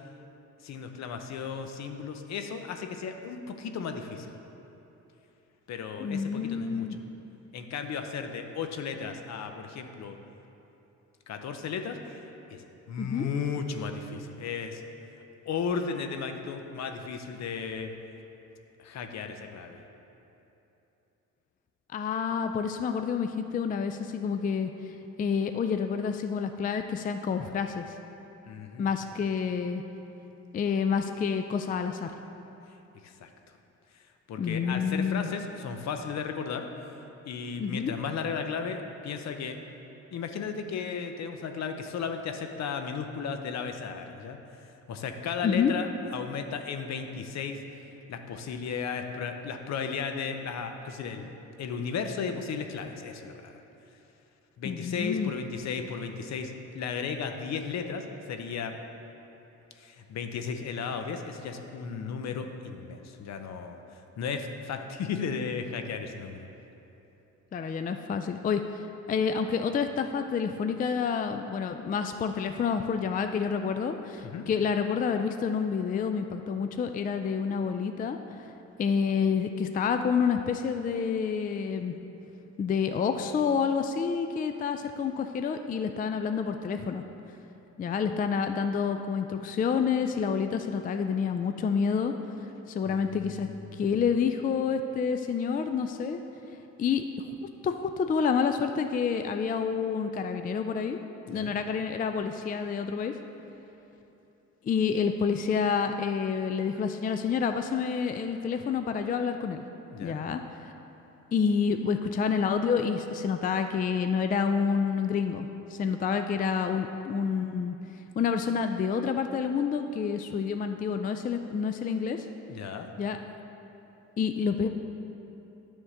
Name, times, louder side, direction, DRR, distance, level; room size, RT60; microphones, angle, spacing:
voice 1, 0.6-4.4 5.7-7.0 7.5-10.2 11.3-14.8 15.5-17.9 18.8-19.8 28.4-28.9 33.0-33.3 33.9-36.7 37.3-39.6 40.1-47.6 48.1-51.3 51.6-53.5 54.6-58.8 59.8-66.5 74.2-74.5 92.8-93.4 93.7-93.8 101.3-101.5 109.9-110.2 122.5-122.9, left 6 dB, 60° left, 6 dB, 0.7 m, -35 dB
voice 2, 6.0-7.0 13.0-13.3 21.9-28.0 28.8-29.8 30.5-32.1 34.4-35.3 37.6-37.9 45.4-45.7 54.6-55.3 67.5-68.8 69.1-78.4 78.8-81.9 82.6-87.0 87.8-92.1 92.7-96.2 96.8-97.1 97.6-101.0 101.3-103.2 104.6-109.6 110.0-110.4 111.3-117.8 118.2-122.3 123.0-123.2 124.2-124.7, left 6 dB, 30° left, 7 dB, 0.3 m, -28 dB
9.9 x 3.6 x 6.5 m, 3.0 s
cardioid pair, 90°, 30 cm